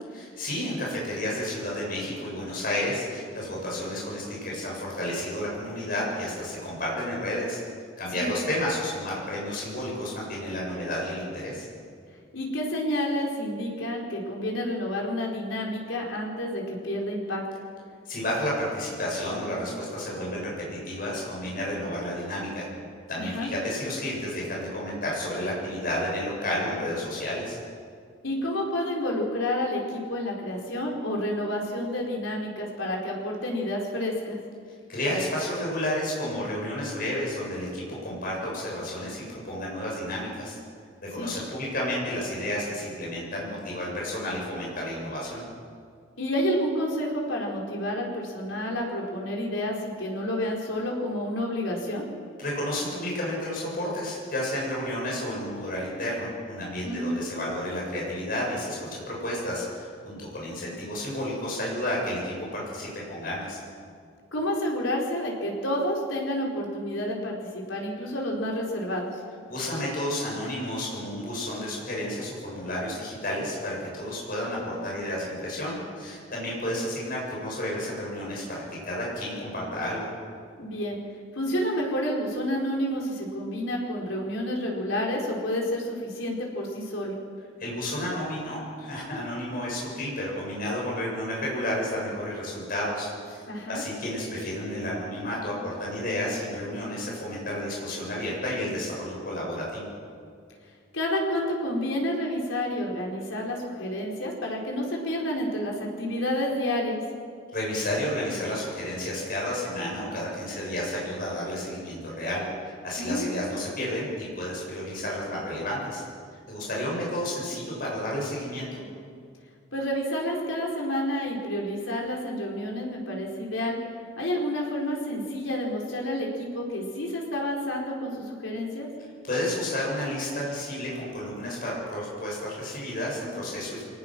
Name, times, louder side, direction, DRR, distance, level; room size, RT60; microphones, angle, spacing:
voice 1, 0.1-7.6 8.0-11.7 18.1-22.7 23.1-27.6 34.9-40.6 41.1-45.5 52.4-63.6 69.5-80.1 87.6-99.9 107.5-116.0 116.5-118.8 129.2-133.8, left 1 dB, 50° left, -3 dB, 7.5 m, -31 dB
voice 2, 12.3-17.4 23.2-23.5 28.2-34.4 41.2-41.3 46.2-52.1 56.8-57.2 64.3-69.1 80.6-81.0 81.3-87.1 93.5-93.8 100.9-107.0 113.0-113.3 119.7-123.8 124.2-128.9, left 1 dB, 90° left, -2 dB, 4.8 m, -29 dB
24.0 x 18.5 x 6.3 m, 2.2 s
head